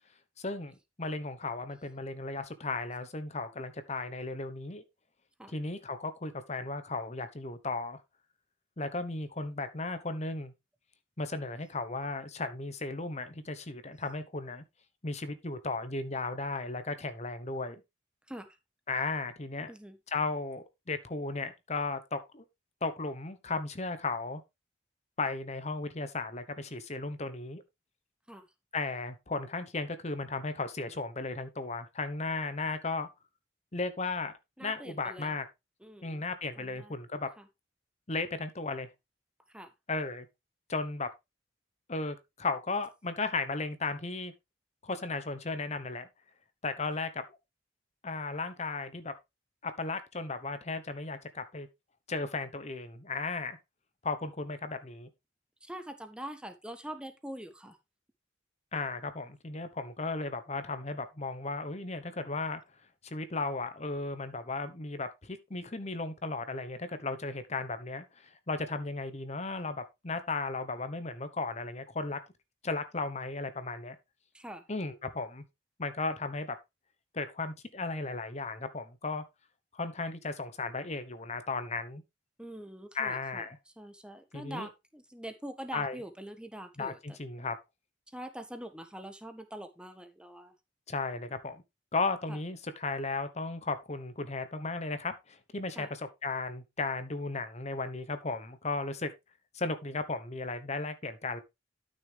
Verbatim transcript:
ซึ่งมะเร็งของเขาอะมันเป็นมะเร็งระยะสุดท้ายแล้ว ซึ่งเขากำลังจะตายในเร็ว ๆ นี้ ค่ทีะ นี้เขาก็คุยกับแฟนว่า เขาอยากจะอยู่ต่อ แล้วก็มีคนแปลกหน้าคนหนึ่งมาเสนอให้เขาว่า "ฉันมีเซรุ่มอะที่จะฉีดอะ ทำให้คุณน่ะมีชีวิตอยู่ต่อยืนยาวได้ แล้วก็แข็งแรงด้วย" ค่ะ อา ทีเนี้ยอือฮึ เจ้า Deadpool เนี่ยก็ตก ตกหลุมคำเชื่อเขา ไปในห้องวิทยาศาสตร์ แล้วก็ไปฉีดเซรุ่มตัวนี้ ค่ะ แต่ผลข้างเคียง ก็คือมันทำให้เขาเสียโฉมไปเลยทั้งตัว ทั้งหน้า หน้าก็เรียกว่า หน้หน้าาเปลอุี่ยนบไปาทเลย มาก อืม อืม หน้าเปลี่ยนจไปเลย ำได้ หุ่นก็แบบค่ะ เละไปทั้งตัวเลย ค่ะ เออ จนแบบ เออ เขาก็ มันก็หายมะเร็งตามที่โฆษณาชวนเชื่อแนะนำนั่นแหละ แต่ก็แลกกับ อ่า ร่างกายที่แบบอัปลักษณ์ จนแบบว่าแทบจะไม่อยากจะกลับไปเจอแฟนตัวเอง อา พอคุ้น ๆ ไหมครับแบบนี้? ใช่ค่ะ จำได้ค่ะ เราชอบ Deadpool อยู่ค่ะ อา ครับผม ทีเนี้ยผมก็เลยแบบว่าทำให้แบบมองว่า เฮ้ย เนี่ย ถ้าเกิดว่าชีวิตเราอะ เออ มันแบบว่ามีแบบพลิก มีขึ้นมีลงตลอด อะไรอย่างเงี้ย ถ้าเกิดเราเจอเหตุการณ์แบบเนี้ย เราจะทำยังไงดีเนาะ เราแบบหน้าตาเราแบบว่าไม่เหมือนเมื่อก่อน อะไรเงี้ย คนรัก จะรักเราไหม อะไรประมาณเนี้ย ค่ะ อืม ครับผม มันก็ทำให้แบบเกิดความคิดอะไรหลาย ๆ อย่างครับผม ก็ค่อนข้างที่จะสงสารพระเอกอยู่ ณ ตอนนั้น อืม คอา ่ะ ๆ ใช่ ๆ ทก็ ีนดาี้ ร์ก Deadpool ก็ใดชาร์กอยู่ เป็นเรื่องที่ดาร์กดอยู่ าร์กจแต่ ริง ๆ ครับ ใช่ แต่สนุกนะคะ เราชอบ มันตลกมากเลย เราว่า ใช่เลยครับผม ก็ตรคง่นี้ะ สุดท้ายแล้วต้องขอบคุณคุณ Hat มาก ๆ เลยนะครับ ที่มาแชค่ร์ปะ ระสบการณ์การดูหนังในวันนี้ครับผม ก็รู้สึกสนุกดีครับผม มีอะไรได้แลกเปลี่ยนกัน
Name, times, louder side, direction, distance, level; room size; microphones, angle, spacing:
voice 1, 0.4-4.8 5.5-8.0 8.8-10.5 11.2-14.6 15.0-17.8 18.9-19.7 20.1-22.4 22.8-24.4 25.2-27.6 28.7-33.1 33.7-34.3 34.6-35.5 36.0-37.3 38.1-38.9 39.9-40.2 40.7-41.1 41.9-44.3 44.8-46.1 46.6-47.2 48.0-49.1 49.6-51.7 52.1-53.6 54.0-55.1 58.7-62.6 63.0-72.2 72.6-74.0 74.7-75.4 75.8-76.5 77.1-79.2 79.7-82.0 82.9-83.6 84.3-84.7 85.7-86.0 86.8-87.6 90.9-91.6 91.9-99.1 99.5-101.4, left 3 dB, 35° left, 1.0 m, -35 dB
voice 2, 34.6-35.3 35.8-37.0 37.4-37.5 39.5-39.7 55.6-57.8 74.3-74.6 82.4-83.5 83.8-87.2 88.1-90.5 92.3-92.4 95.7-95.9, right 1 dB, 5° right, 1.3 m, -44 dB
12.5 x 6.4 x 3.4 m
head